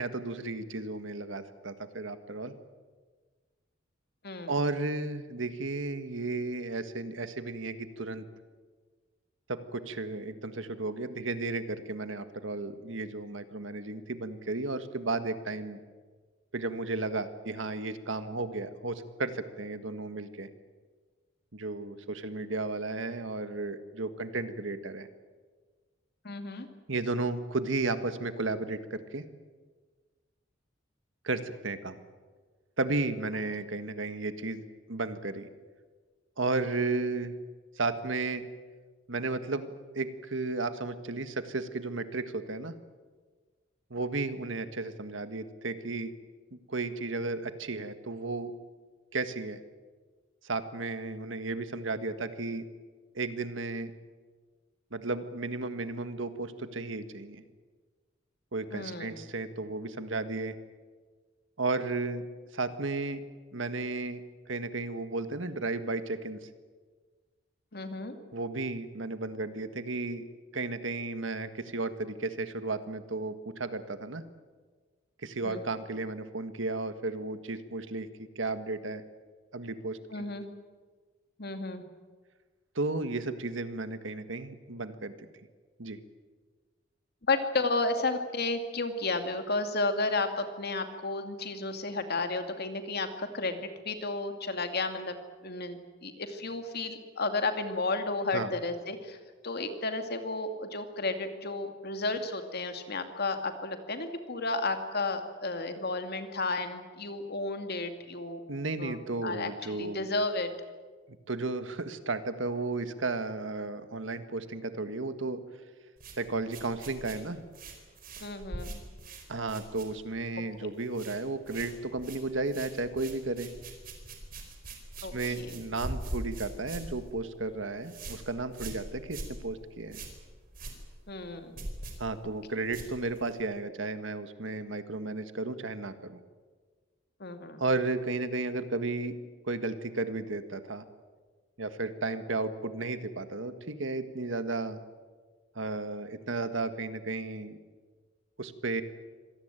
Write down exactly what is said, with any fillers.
या तो दूसरी चीज़ों में लगा सकता था फिर आफ्टर ऑल। हुँ। और देखिए ये ऐसे ऐसे भी नहीं है कि तुरंत सब कुछ एकदम से शुरू हो गया। धीरे-धीरे करके मैंने आफ्टर ऑल ये जो माइक्रो मैनेजिंग थी बंद करी और उसके बाद एक टाइम पे जब मुझे लगा कि हाँ, ये काम हो गया हो स कर सकते हैं ये दोनों मिलके, जो सोशल मीडिया वाला है और जो कंटेंट क्रिएटर है। हुँ, हुँ। ये दोनों खुद ही आपस में कोलैबोरेट करके कर सकते हैं काम। तभी मैंने कहीं न कहीं ये चीज़ बंद करी और साथ में मैंने मतलब एक आप समझ चलिए सक्सेस के जो मैट्रिक्स होते हैं ना, वो भी उन्हें अच्छे से समझा दिए थे कि कोई चीज़ अगर अच्छी है, तो वो कैसी है? साथ में उन्हें ये भी समझा दिया था कि एक दिन में मतलब मिनिमम मिनिमम दो पोस्ट तो चाहिए ही चाहिए। कोई कंस्ट्रेंट्स हुँ। थे तो वो भी समझा दिए और साथ में मैंने कहीं न कहीं वो बोलते हैं ना ड्राइव बाय चेक-इन्स, हुँ, हुँ। वो भी मैंने बंद कर दिए थे कि कहीं न कहीं मैं किसी और तरीके से शुरुआत में तो पूछा करता था ना, किसी और हुँ। काम के लिए मैंने फ़ोन किया और फिर वो चीज़ पूछ ली कि क्या अपडेट है अगली पोस्ट हुँ, की। हुँ। हुँ, हुँ। तो ये सब चीज़ें भी मैंने कहीं न कहीं बंद कर दी थी। जी। बट ऐसा आपने क्यों किया? बिकॉज़ अगर आप अपने आप को उन चीज़ों से हटा रहे हो तो कहीं न कहीं आपका क्रेडिट भी तो चला गया, मतलब मीन इफ यू फील, अगर आप इन्वॉल्व्ड हो हर हाँ। तरह से, तो एक तरह से वो जो क्रेडिट, जो रिजल्ट्स होते हैं उसमें आपका, आपको लगता है ना कि पूरा आपका इन्वॉल्वमेंट था and you owned it, you नहीं, नहीं तो आर जो एक्चुअली डिजर्व इट। तो जो स्टार्टअप है वो इसका अ, ऑनलाइन पोस्टिंग का थोड़ी है, वो तो साइकोलॉजी काउंसलिंग का है ना। हम्म, हम्म। हाँ, तो उसमें जो ओके। भी हो रहा है वो क्रेडिट तो कंपनी को जा ही रहा है, चाहे कोई भी करे। ओके। उसमें नाम थोड़ी जाता है जो पोस्ट कर रहा है, उसका नाम थोड़ी जाता है कि इसने पोस्ट किया है। हम्म। हाँ, तो ओके। क्रेडिट तो मेरे पास ही आएगा, चाहे मैं उसमें माइक्रो मैनेज करूँ, चाहे ना करूँ। हम्म, और कहीं न कहीं अगर कभी कोई गलती कर भी देता था या फिर टाइम पे आउटपुट नहीं दे पाता था, तो ठीक है, इतनी ज़्यादा अ, इतना ज़्यादा कहीं न कहीं उस पे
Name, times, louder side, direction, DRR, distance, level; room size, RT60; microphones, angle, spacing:
voice 1, 0.0-2.5 4.5-8.3 9.5-15.8 16.5-20.5 21.5-25.1 26.9-29.2 31.2-32.0 32.8-35.5 36.4-37.3 37.8-38.4 39.1-39.7 39.9-42.7 43.9-46.1 46.5-48.5 49.1-49.6 50.4-52.7 53.1-53.9 54.9-57.4 58.5-60.5 61.6-62.2 62.5-63.2 63.5-64.2 64.5-66.4 68.3-70.3 70.5-74.2 75.2-79.0 79.5-80.2 82.7-85.3 85.8-86.0 98.3-98.5 108.5-110.0 111.1-115.4 116.2-117.4 119.3-123.5 125.0-130.0 132.0-136.2 137.6-139.2 139.4-140.8 141.6-144.8 145.5-147.6 148.4-148.8, right 3 dB, 70° right, 10 dB, 1.7 m, -34 dB
voice 2, 26.2-26.7 58.7-59.2 67.7-68.2 75.4-75.7 80.1-80.5 81.4-81.8 87.3-95.2 95.4-99.2 99.4-108.4 108.8-110.5 118.2-118.8 125.0-125.6 131.1-131.6 137.2-137.6, left 3 dB, 55° left, 7 dB, 2.4 m, -33 dB
sound 1, 116.0-120.3 120.6-121.2 121.4-133.4, right 1 dB, 45° right, 4.6 m, -42 dB
25.5 x 18.0 x 9.1 m, 1.4 s
head